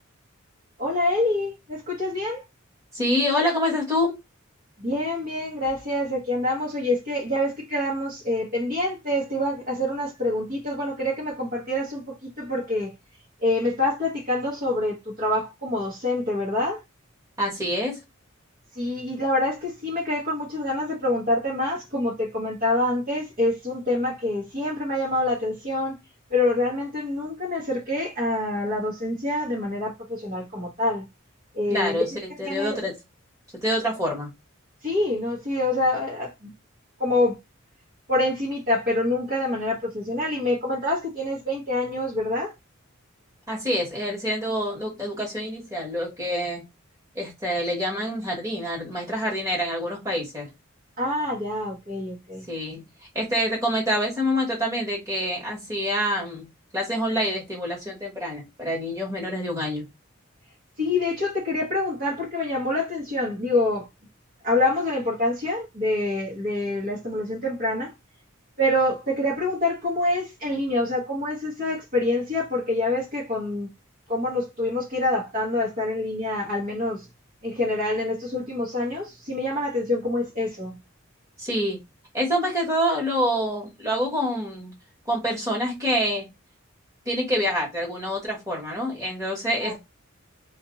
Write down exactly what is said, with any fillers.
Hola Eli, ¿me escuchas bien? Sí, hola, ¿cómo estás tú? Bien, bien, gracias. Aquí andamos. Oye, es que ya ves que quedamos eh, pendientes. Te iba a hacer unas preguntitas. Bueno, quería que me compartieras un poquito porque eh, me estabas platicando sobre tu trabajo como docente, ¿verdad? Así es. Sí, y la verdad es que sí me quedé con muchas ganas de preguntarte más. Como te comentaba antes, es un tema que siempre me ha llamado la atención, pero realmente nunca me acerqué a la docencia de manera profesional como tal. Eh, Claro, yo sé se que te dio de otra, tienes. se te dio de otra forma. Sí, no, sí, o sea, como por encimita, pero nunca de manera profesional. Y me comentabas que tienes veinte años, ¿verdad? Así es, ejerciendo edu- educación inicial, lo que este, le llaman jardín, jar- maestra jardinera en algunos países. Ah, ya, ok, ok. Sí. Este, te comentaba en ese momento también de que hacía mm, clases online de estimulación temprana para niños menores de un año. Sí, de hecho te quería preguntar porque me llamó la atención. Digo, hablamos de la importancia de, de la estimulación temprana, pero te quería preguntar cómo es en línea, o sea, cómo es esa experiencia, porque ya ves que con cómo nos tuvimos que ir adaptando a estar en línea, al menos en general en estos últimos años, sí me llama la atención cómo es eso. Sí, eso más que todo lo, lo hago con, con personas que tienen que viajar de alguna u otra forma, ¿no? Entonces, Ya.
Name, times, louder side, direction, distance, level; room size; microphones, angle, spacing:
voice 1, 0.8-2.4 4.8-12.9 13.4-16.8 18.7-26.0 26.3-31.0 31.5-32.2 32.4-32.8 34.8-36.5 37.0-37.4 38.1-42.5 51.0-52.5 60.8-63.9 64.4-67.9 68.6-73.7 74.1-77.1 77.4-80.8 89.6-89.8, left 2 dB, 45° right, 1.0 m, -26 dB
voice 2, 2.9-4.2 17.4-18.0 31.7-32.9 33.6-34.3 43.5-46.6 47.1-50.5 52.5-52.8 53.1-56.5 56.7-59.9 81.4-81.8 82.1-84.7 85.0-86.3 87.0-89.8, equal, 15° right, 1.4 m, -26 dB
2.8 x 2.6 x 3.9 m
head